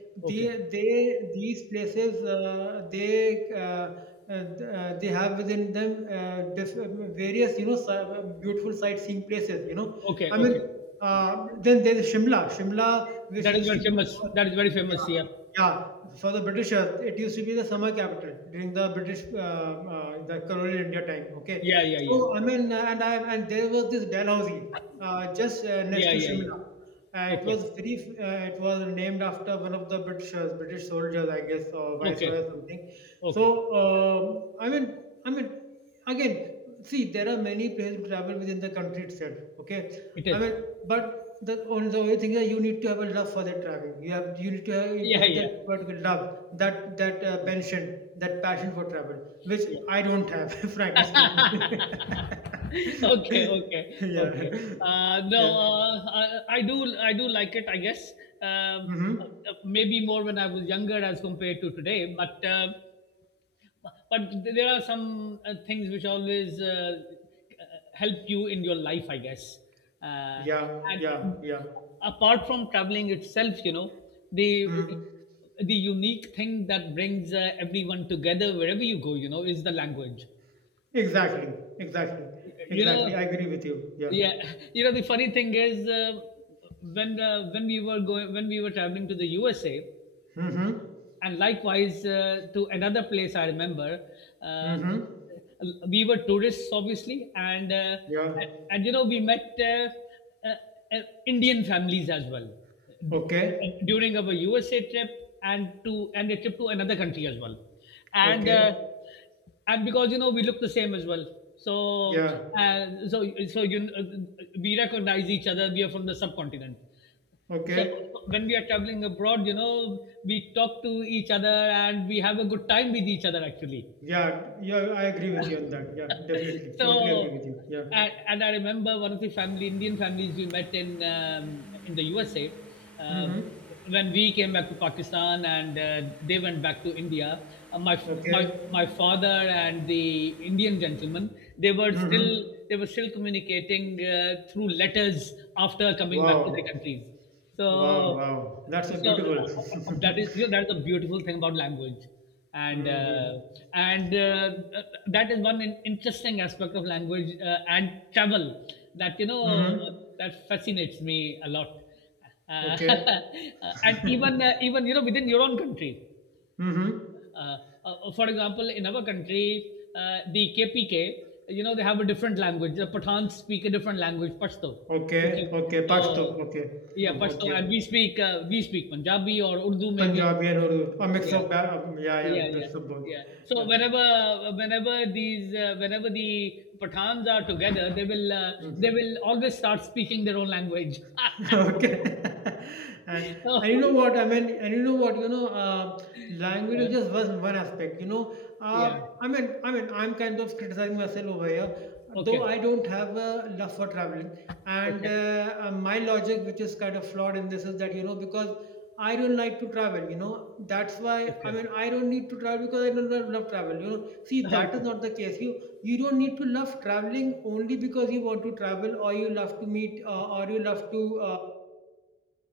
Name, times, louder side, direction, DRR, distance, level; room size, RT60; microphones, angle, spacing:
voice 1, 0.2-3.9 4.3-9.9 10.3-10.6 11.0-13.8 14.2-14.3 14.9-15.1 15.5-15.8 16.2-21.6 22.1-24.6 25.0-26.6 27.1-34.9 35.2-35.5 36.1-36.4 36.8-39.4 39.7-40.0 40.3-40.6 40.8-41.1 41.4-46.3 46.5-47.9 48.2-49.2 49.4-51.0 52.9-53.5 54.0-54.8 55.4-55.5 58.8-59.2 70.4-71.6 74.7-74.9 80.9-82.3 82.7-84.2 90.4-90.8 94.6-95.1 98.1-98.4 103.1-103.5 108.2-108.6 112.1-112.4 117.5-117.9 124.0-127.9 133.1-133.5 138.1-138.5 141.9-142.3 146.1-146.6 147.7-149.4 149.7-150.1 152.7-153.2 159.4-159.8 162.6-163.0 163.7-164.1 166.6-167.0 174.9-176.7 177.0-177.6 180.0-183.0 183.3-183.7 188.6-188.7 191.4-195.9 196.3-204.3 204.7-208.5 209.0-214.0 214.3-215.5 215.8-221.4, right 2 dB, 55° right, 6 dB, 1.2 m, -28 dB
voice 2, 10.0-10.5 13.4-15.3 21.6-22.2 24.9-25.0 25.9-26.5 27.3-27.6 32.0-32.3 33.2-33.4 40.2-40.4 45.0-45.5 47.4-47.5 49.7-49.8 51.0-52.3 52.6-54.5 54.8-58.1 58.4-58.9 59.4-62.7 64.1-67.0 67.6-69.6 70.0-70.5 70.8-71.4 72.0-73.9 74.3-75.0 75.6-80.2 82.6-83.1 84.1-86.3 86.8-89.8 91.2-94.0 94.4-94.8 95.3-98.0 98.4-99.9 100.4-100.6 100.9-102.5 103.0-103.2 103.6-105.1 105.4-107.6 107.9-108.8 109.1-109.2 109.7-111.3 111.6-112.2 112.5-116.8 117.8-117.9 118.3-120.0 120.2-123.8 125.3-125.5 126.1-127.3 127.9-132.5 133.0-133.4 133.9-137.4 137.7-141.3 141.6-142.4 142.7-146.4 146.8-147.0 147.6-148.1 148.9-149.5 149.9-152.0 152.5-153.4 153.7-159.9 160.2-161.7 162.5-165.9 167.4-167.6 167.8-169.6 169.9-171.2 171.5-174.8 175.2-175.5 175.9-176.3 177.0-180.3 181.2-181.4 182.2-182.7 183.0-186.5 186.8-191.6 193.1-193.9 196.1-196.4 196.6-197.0 198.7-199.0 202.1-202.4 204.5-204.6 204.8-204.9 211.4-211.5 214.4-214.7, left 5 dB, 60° left, 15 dB, 0.5 m, -27 dB
sound 1, 129.3-141.2, right 1 dB, 5° left, 1.3 m, -49 dB
19.5 x 9.7 x 3.2 m, 1.2 s
head